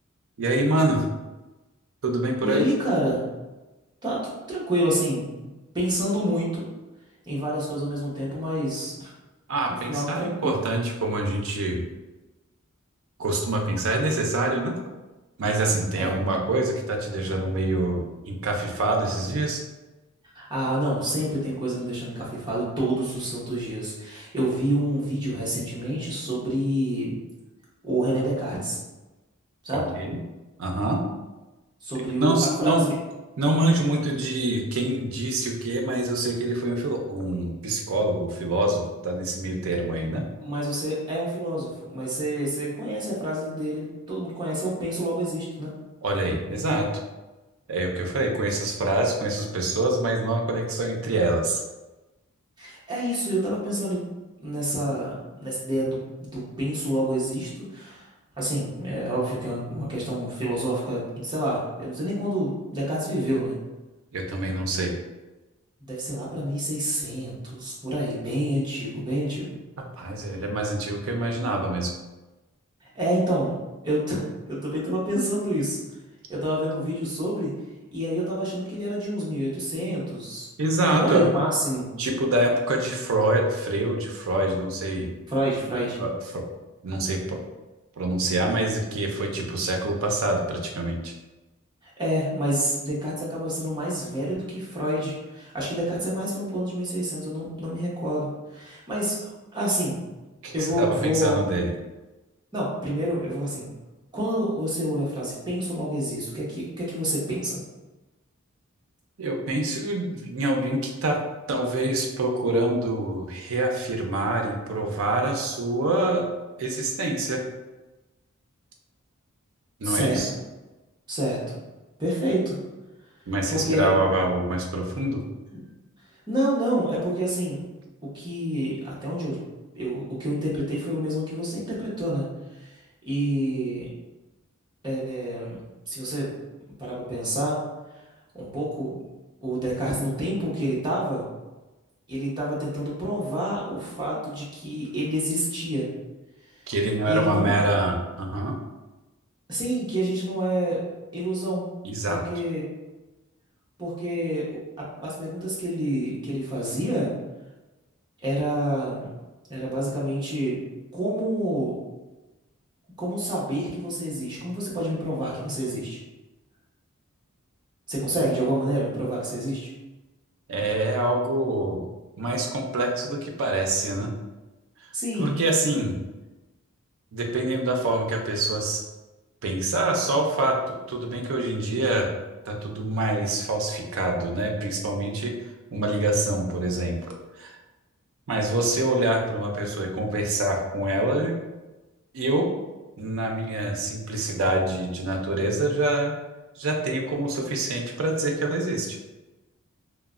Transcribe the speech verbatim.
E aí, mano, tudo bem por E aí? aí, cara, tá tudo tranquilo, assim, pensando muito em várias coisas ao mesmo tempo, mas Ah, no final pensar é tranquilo. importante, como a gente costuma pensar, é necessário, né? Mas assim, tem É. alguma coisa que tá te deixando meio encafifado esses dias? Ah, não, sempre tem coisa me deixando encafifado todos os santos dias. Eu vi um vídeo recentemente sobre o René Descartes, Ok. sabe? Aham. Sobre Não, o, a frase. não, não manjo muito de quem disse o quê, mas eu sei que ele foi um, filó- um psicólogo, um filósofo, tá nesse meio termo aí, né? Mas você é um filósofo, mas você, você conhece a frase dele, todo mundo conhece, eu penso, logo existo, né? Olha aí, exato. É o que eu falei, conheço as frases, conheço as pessoas, mas não a conexão entre elas. É isso, eu tava pensando nessa, nessa ideia do, do penso, logo existo. Assim, é óbvio que é uma questão filosófica, sei lá, eu não sei nem quando Descartes viveu, né? Eu também não sei. Deve ser lá para mil e seiscentos, por aí, bem antigo, bem antigo. Rapaz, ele é mais antigo que eu imaginava mesmo. É, então, eu, t- eu também tava pensando isso. Eu tava vendo um vídeo sobre, e aí eu tava achando que ele era de uns mil e oitocentos, por aí no Exato. máximo. Tipo da época de Freud, Freud, Freud, não sei, Freud, Freud. ah, fro- não sei pro- pronunciar, mas que foi tipo o século passado, praticamente. É, mas Descartes acaba sendo mais velho do que Freud. Acho que Descartes é mais pro plano de mil e seiscentos, eu não, não me recordo. Mas, assim, O que que eu você vou, estava pensando vou dele? Não, primeiro eu vou assim. Quando você ouve a frase penso, logo existo, o que é que, o que é que você pensa? Eu penso em alguém que está talvez procurando reafirmar e provar a sua existência, não é Certo, isso? certo. Perfeito. Mas você esperava Porque, algo mais profundo? não, não, é porque assim, o que, até onde eu, eu, o que eu interpretei foi o mesmo que você interpretou, né? E é, se você parar pra pensar um pouco, o Descartes, no tempo que ele estava, ele estava tentando provar o fato de que ele existia. Que ele não E era ele uma não, mera. Aham, sim, que a gente não é ilusão, exato. porque porque a- as perguntas que ele que ele fazia era era basicamente como como saber que você existe? Como você pode me provar que você existe? Você consegue de alguma maneira me provar que você existe? É algo mais complexo do que parece, né? Sim, Porque, assim, dependendo da forma que a pessoa s- pensar, só o fato. Tudo bem que hoje em dia tá tudo mais falsificado, né? Principalmente uma ligação, por exemplo. Mas você olhar para uma pessoa e conversar com ela, eu, na minha simplicidade de natureza, já, já tenho como o suficiente para dizer que ela existe.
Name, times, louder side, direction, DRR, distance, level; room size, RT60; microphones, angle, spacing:
voice 1, 0.4-1.1 2.0-2.6 9.5-11.8 13.2-14.8 15.4-19.6 30.0-30.2 30.6-31.0 32.1-32.8 33.4-40.2 46.0-46.9 47.7-51.6 64.1-64.9 69.8-71.9 80.6-81.2 82.0-85.1 86.0-86.4 86.8-87.4 88.0-91.1 100.4-101.7 109.2-111.2 111.5-116.3 116.6-117.4 119.8-120.3 123.3-125.2 146.7-148.5 151.8-152.2 170.5-171.9 172.2-174.1 174.8-174.9 175.2-176.0 177.1-178.8 179.4-182.1 182.5-185.3 185.7-187.6 188.3-191.4 192.1-192.5 193.0-196.1 196.6-199.0, right 2 dB, 65° right, 2 dB, 0.5 m, -25 dB
voice 2, 2.4-3.3 4.0-5.5 5.7-6.6 7.3-9.1 9.9-10.7 15.9-16.2 20.3-27.2 27.8-28.8 29.6-29.9 31.8-32.9 40.4-45.7 52.6-54.0 54.4-58.1 58.4-63.6 65.8-69.5 72.9-73.6 73.8-75.8 76.3-77.5 77.9-80.5 80.9-81.9 85.3-86.0 92.0-99.2 99.5-100.0 100.5-101.4 102.5-103.7 104.1-107.6 119.8-120.2 121.1-121.6 122.0-122.6 123.5-123.9 126.3-127.6 128.1-129.4 129.7-132.3 132.6-132.7 133.1-133.9 134.8-135.6 135.9-136.3 136.8-137.6 138.3-139.0 139.4-141.2 142.1-145.9 147.1-147.5 149.5-150.8 151.1-151.7 152.1-152.7 153.8-154.6 155.0-157.1 158.2-159.1 159.5-160.6 160.9-161.7 163.0-166.0 167.9-169.7 174.9-175.4, right 1 dB, 20° right, -6 dB, 0.8 m, -28 dB
3.0 x 2.1 x 2.4 m, 1.1 s
head